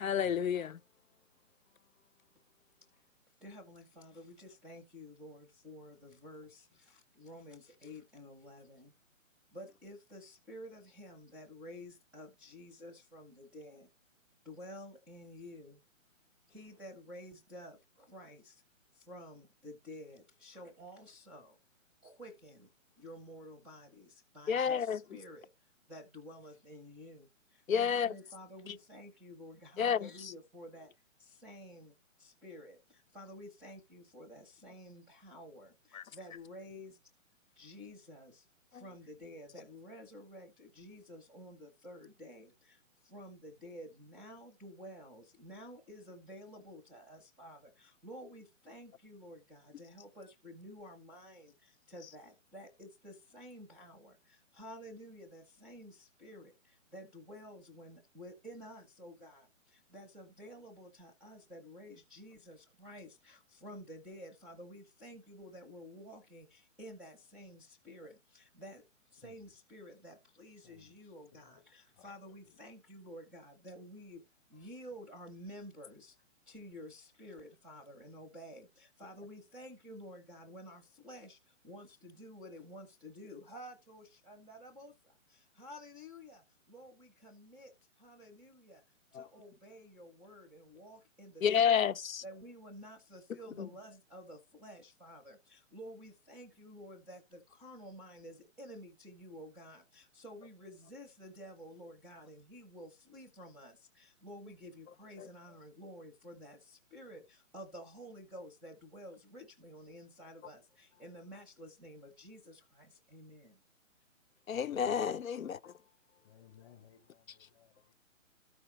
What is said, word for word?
Hallelujah. Dear Heavenly Father, we just thank you, Lord, for the verse Romans eight and eleven. But if the spirit of him that raised up Jesus from the dead dwell in you, he that raised up Christ from the dead shall also quicken your mortal bodies by yes. his spirit that dwelleth in you. Yes. Heavenly Father, we thank you, Lord God, yes. hallelujah, for that same spirit. Father, we thank you for that same power that raised Jesus from the dead, that resurrected Jesus on the third day from the dead, now dwells, now is available to us, Father. Lord, we thank you, Lord God, to help us renew our mind to that, that it's the same power, hallelujah, that same spirit that dwells when, within us, oh God, that's available to us that raised Jesus Christ from the dead. Father, we thank you, Lord, that we're walking in that same spirit, that same spirit that pleases you, oh God. Father, we thank you, Lord God, that we yield our members to your spirit, Father, and obey. Father, we thank you, Lord God, when our flesh wants to do what it wants to do. Hallelujah. Lord, we commit, hallelujah, to obey your word and walk in the yes. truth, that we will not fulfill the lust of the flesh, Father. Lord, we thank you, Lord, that the carnal mind is enemy to you, oh God. So we resist the devil, Lord God, and he will flee from us. Lord, we give you praise and honor and glory for that spirit of the Holy Ghost that dwells richly on the inside of us. In the matchless name of Jesus Christ, amen. Amen. Amen. Amen. Amen.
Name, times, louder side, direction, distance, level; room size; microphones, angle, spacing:
voice 1, 0.0-0.8 24.5-25.0 27.7-28.1 29.8-30.1 35.9-36.0 89.1-89.2 91.4-92.2 93.6-93.7 114.5-115.7, left 7 dB, 80° left, 0.8 m, -30 dB
voice 2, 3.4-8.9 9.5-13.9 14.4-15.8 16.5-18.6 18.9-21.6 22.0-22.7 23.0-30.9 31.2-37.0 37.6-68.8 69.1-74.2 74.5-76.1 76.5-87.7 88.0-88.8 89.1-91.9 92.2-113.6, equal, ahead, 0.7 m, -51 dB
voice 3, 114.5-115.1 116.2-117.0 117.6-117.9, left 10 dB, 25° left, 1.0 m, -57 dB
14.0 x 5.0 x 3.2 m
hypercardioid pair, 150°, 40 cm